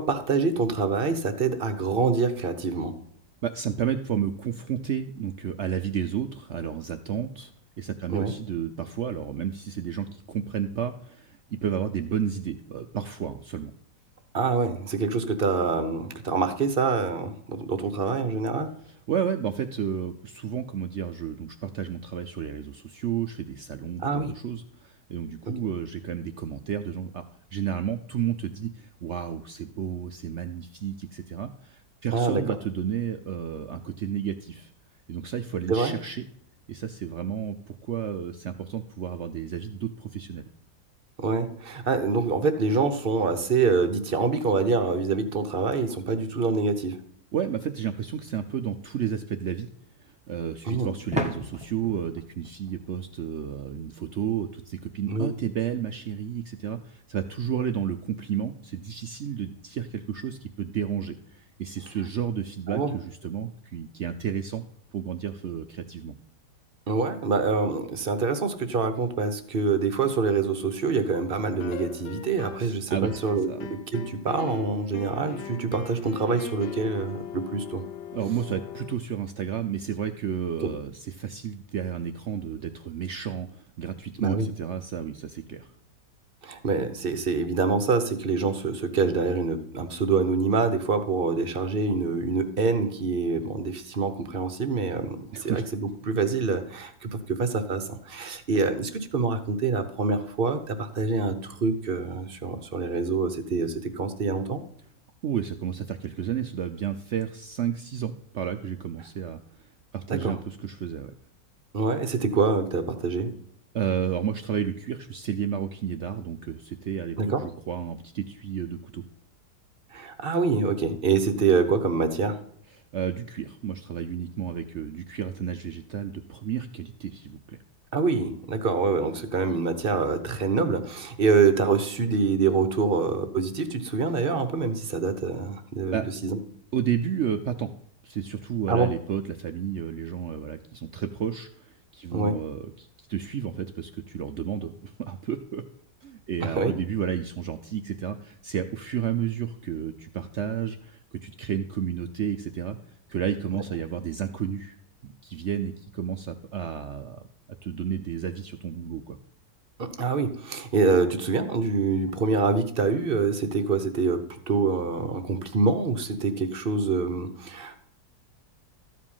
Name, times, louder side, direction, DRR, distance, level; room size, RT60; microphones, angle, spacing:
voice 1, 0.0-2.9 8.1-8.3 14.3-18.7 24.0-24.3 25.5-25.6 32.1-32.4 35.7-35.9 41.2-47.0 50.6-50.9 55.1-55.3 62.7-62.9 66.9-77.8 84.2-84.5 86.4-104.6 110.1-110.3 111.7-113.3 117.2-117.4 119.9-122.4 127.9-136.4 138.7-138.9 142.1-142.4 146.4-146.7 159.8-167.8, right 4 dB, 40° right, 9 dB, 0.9 m, -25 dB
voice 2, 3.4-7.5 7.8-13.7 18.9-27.2 27.5-34.7 35.1-36.2 36.7-40.4 47.3-49.7 50.0-64.6 64.9-66.1 72.6-73.2 73.5-73.6 78.1-85.7 95.3-95.6 105.2-109.4 109.9-111.1 113.7-119.0 122.7-127.6 135.9-136.1 136.7-137.7 138.0-145.6 146.0-152.8 153.1-154.8 155.0-157.2 157.6-159.2, right 9 dB, 70° right, 8 dB, 0.6 m, -31 dB
sound 1, 51.1-53.8, equal, 5° right, 0.5 m, -35 dB
sound 2, 71.6-72.8 73.0-78.9, left 9 dB, 80° left, 1.3 m, -39 dB
13.0 x 5.0 x 5.5 m, 0.65 s
omnidirectional pair, 1.8 m